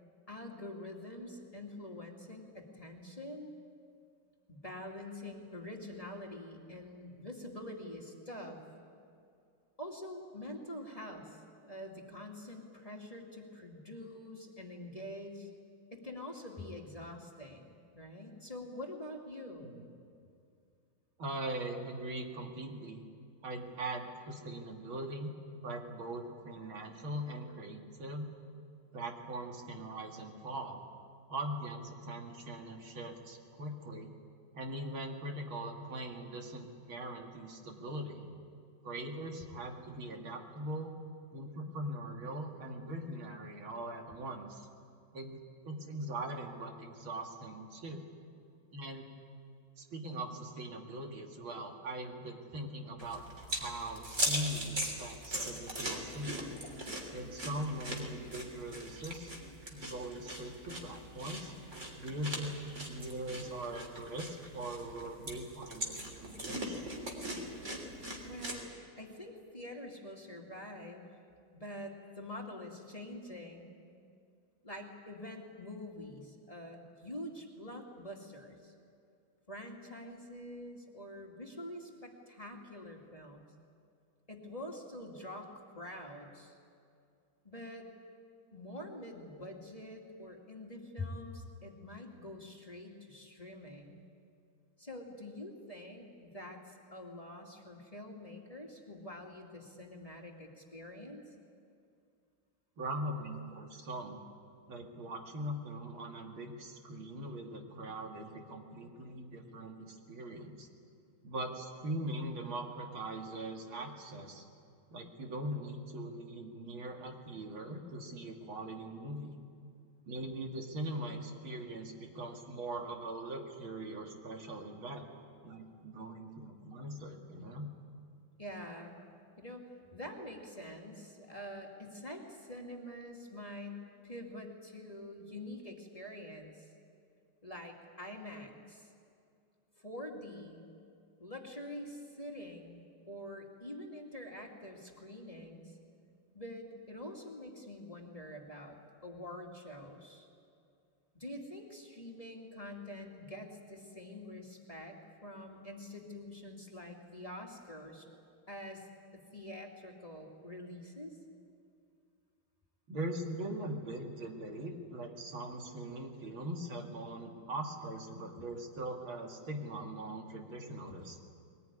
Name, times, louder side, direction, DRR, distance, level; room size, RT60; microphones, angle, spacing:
voice 1, 0.3-3.5 4.5-8.6 9.8-11.4 11.6-15.5 15.9-19.7 68.3-68.7 69.0-71.1 71.5-73.7 74.6-78.7 79.5-83.4 84.3-86.6 87.4-87.9 88.5-94.0 94.8-101.2 128.4-129.0 129.4-136.7 137.4-138.9 139.7-140.6 141.2-145.8 146.3-148.8 149.0-150.3 151.1-158.2 158.5-158.9 159.1-161.2, left 1 dB, 15° left, 0 dB, 2.1 m, -46 dB
voice 2, 21.2-23.0 23.4-25.3 25.6-28.3 28.9-30.8 31.3-34.1 34.5-38.3 38.8-40.9 41.3-44.7 45.1-45.4 45.6-48.0 48.7-49.0 49.8-56.5 57.1-59.3 59.7-61.5 62.0-64.3 64.5-66.8 102.8-104.2 104.7-110.7 111.2-114.4 114.9-119.3 120.1-125.1 125.4-127.7 162.9-171.2, right 1 dB, 75° right, 2 dB, 2.9 m, -41 dB
sound 1, 53.0-68.6, right 1 dB, 35° right, 3.5 m, -40 dB
22.0 x 20.0 x 9.8 m, 2.4 s
omnidirectional pair, 2.3 m